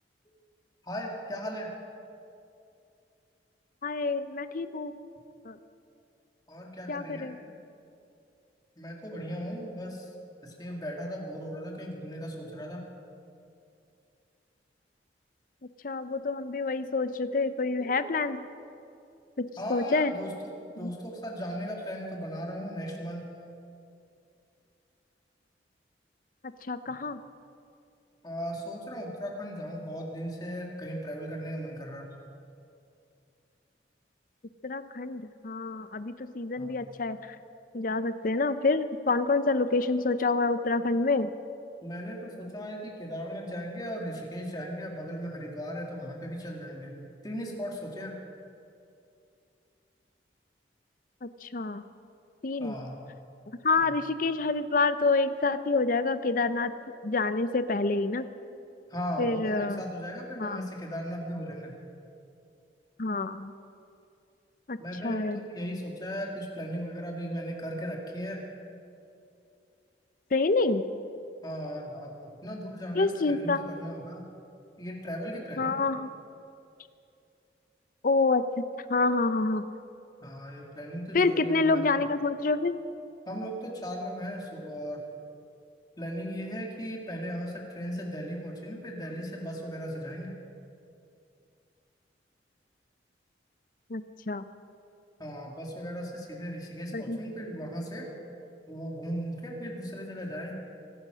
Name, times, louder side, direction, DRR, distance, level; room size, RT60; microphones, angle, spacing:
voice 1, 0.8-1.7 6.5-7.3 8.8-10.1 10.4-12.8 17.8-18.1 19.6-20.3 20.8-23.3 28.2-32.1 36.6-36.8 41.8-48.2 52.6-53.0 53.7-53.9 58.9-61.7 64.8-68.4 71.4-74.2 74.8-75.8 80.2-82.0 83.3-85.0 86.0-90.4 95.2-98.1 98.7-100.5, equal, 20° left, -1 dB, 2.3 m, -37 dB
voice 2, 3.8-5.0 5.5-5.6 6.9-7.4 15.8-18.4 19.4-20.1 20.8-20.9 26.7-27.2 34.6-37.4 37.7-41.3 51.2-51.8 52.4-52.7 53.6-56.7 57.0-58.3 59.2-59.8 60.4-60.6 63.0-63.5 64.7-64.8 65.0-65.4 70.3-70.8 72.9-73.6 75.6-76.1 78.0-78.6 78.9-79.7 81.1-82.7 93.9-94.4 96.9-97.2, left 3 dB, 45° left, 12 dB, 0.6 m, -27 dB
23.0 x 9.7 x 6.3 m, 2.6 s
head